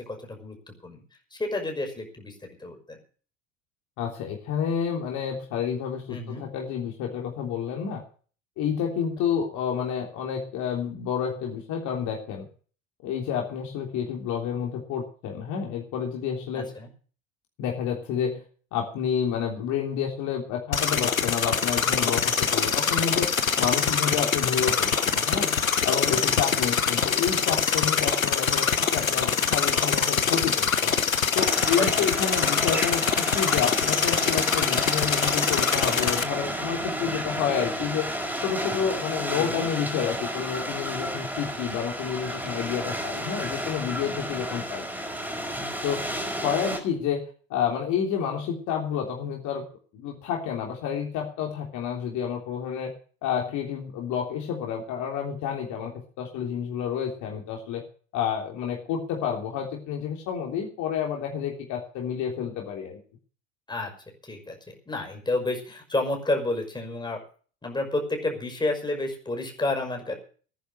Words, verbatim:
কতটা গুরুত্বপূর্ণ? সেটা যদি আসলে একটু বিস্তারিত বলতেন। আচ্ছা, এখানে মানে শারীরিকভাবে হু, সুস্থ হু। থাকার যে বিষয়টার কথা বললেন না? এইটা কিন্তু অ মানে অনেক আ বড় একটা বিষয়। কারণ দেখেন, এই যে আপনি আসলে ক্রিয়েটিভ ব্লগ এর মধ্যে পড়ছেন, হ্যাঁ? এরপরে যদি আসলে আচ্ছা। দেখা যাচ্ছে যে আপনি মানে ব্রেইন দিয়ে আসলে আ খাটাতে পারছেন না বা আপনার এক ধরনের ব্লক এসে পড়ল। তখন কিন্তু মানসিকভাবে আপনি ভেঙে পড়ছেন, হ্যাঁ? এবং বেশি চাপ নিচ্ছেন। তো এই চাপটা কিন্তু আসলে দেখা যাচ্ছে কি আপনার শারীরিকভাবে একটা ক্ষতি করছে। তো এর তো এখানে বিষয়টা হচ্ছে কি যে আপনাকে আসলে একটা রুটিনের মধ্যে চলতে হবে। ধরেন আমার ক্ষেত্রে যেটা হয় আরকি যে ছোট, ছোট মানে নোট আমি লিখে রাখি। কোন নতুন জিনিস যখন শিখি বা নতুন জিনিস যখন আইডিয়া আসে, হ্যাঁ? যেকোনো ভিডিও থেকে যখন পাই। তো হয় আর কি যে আ মানে এই যে মানসিক চাপগুলা তখন কিন্তু আর উ থাকে না বা শারীরিক চাপটাও থাকে না যদি আমার কোন ধরনের আ ক্রিয়েটিভ ব্লক এসে পড়ে। কারণ আমি জানি যে আমার কাছে তো আসলে জিনিসগুলো রয়েছে। আমি তো আসলে আ মানে করতে পারবো। হয়তো একটু নিজেকে সময় দেই। পরে আবার দেখা যায় কি কাজটা মিলিয়ে ফেলতে পারি আরকি। আচ্ছা, ঠিক আছে। না, এটাও বেশ চমৎকার বলেছেন এবং আ আপনার প্রত্যেকটা বিষয় আসলে বেশ পরিষ্কার আমার কা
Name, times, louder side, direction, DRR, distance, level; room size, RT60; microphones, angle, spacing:
voice 1, 0.3-1.0 1.3-3.0 6.1-6.4 16.5-16.9 26.0-26.4 31.8-32.1 39.3-39.7 63.7-63.9 64.2-67.2 67.6-70.1, left 2 dB, 10° left, 2 dB, 5.8 m, -30 dB
voice 2, 4.0-8.0 8.6-12.5 13.0-16.7 17.6-18.4 18.7-23.3 23.6-25.5 25.8-30.9 31.3-38.1 38.4-44.8 45.8-47.3 47.5-49.6 49.9-52.9 53.2-57.8 58.1-63.0, left 8 dB, 45° left, 0 dB, 3.4 m, -29 dB
sound 1, 20.7-36.2, left 6 dB, 80° left, 1.1 m, -24 dB
sound 2, 31.3-46.8, equal, 5° right, 5.6 m, -32 dB
17.0 x 10.0 x 6.3 m, 0.41 s
figure-of-eight pair, 70°, 40 cm